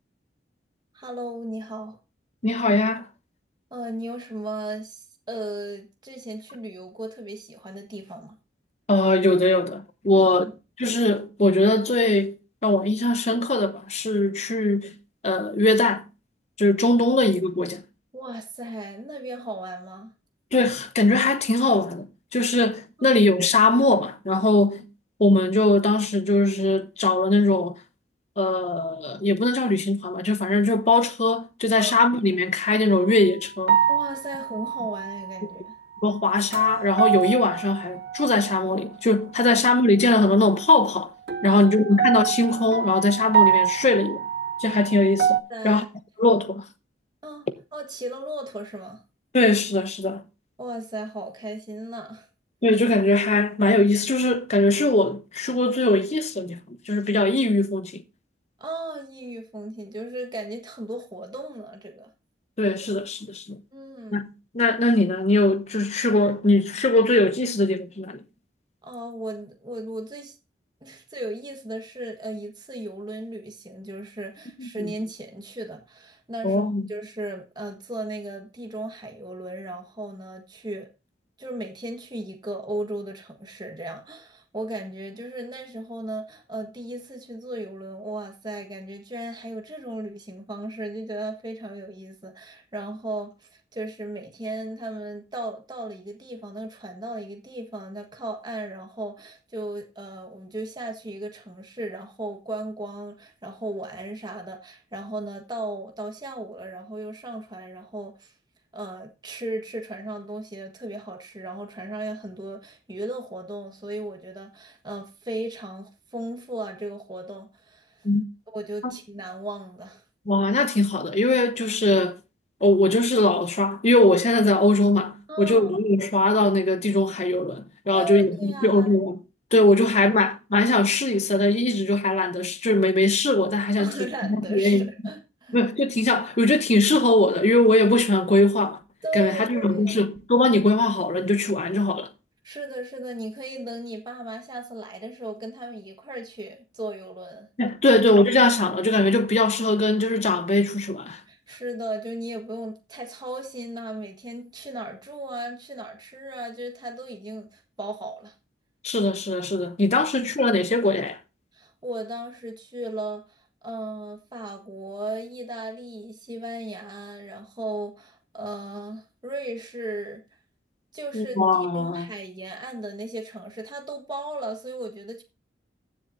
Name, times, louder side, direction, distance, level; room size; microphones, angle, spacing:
voice 1, 0.9-2.0 3.7-8.4 10.1-10.5 17.1-17.2 18.1-20.1 23.0-23.1 31.8-31.9 33.9-35.7 39.5-39.6 41.4-42.0 45.5-45.9 47.2-49.0 50.6-52.3 58.6-62.1 63.7-64.3 68.8-70.3 70.8-80.9 81.4-108.3 108.7-118.1 118.5-120.0 125.3-125.7 127.9-129.0 129.8-130.3 133.8-135.6 139.0-140.0 142.4-147.5 147.9-148.0 151.3-158.3 160.2-160.3 161.5-170.2 170.9-175.2, right 1 dB, 25° right, 1.4 m, -35 dB
voice 2, 2.4-3.1 8.9-10.4 10.8-12.4 12.6-14.9 15.2-16.0 16.6-17.8 20.5-22.1 22.3-24.8 25.2-27.7 28.4-33.8 36.0-41.1 41.4-44.2 44.6-45.4 45.6-45.8 46.2-46.6 49.3-50.2 52.6-56.6 56.9-58.0 62.6-63.6 64.1-68.2 74.6-74.9 76.4-76.9 118.0-118.2 118.8-119.0 120.3-122.2 122.6-129.2 129.5-133.9 134.2-134.9 135.5-138.8 139.1-142.1 147.6-151.2 158.8-161.2 171.1-172.0, left 2 dB, 40° left, 0.8 m, -21 dB
sound 1, 32.9-33.2 33.7-35.5 36.0-38.9 41.3-45.4, right 8 dB, 60° right, 0.7 m, -24 dB
15.0 x 7.2 x 2.6 m
head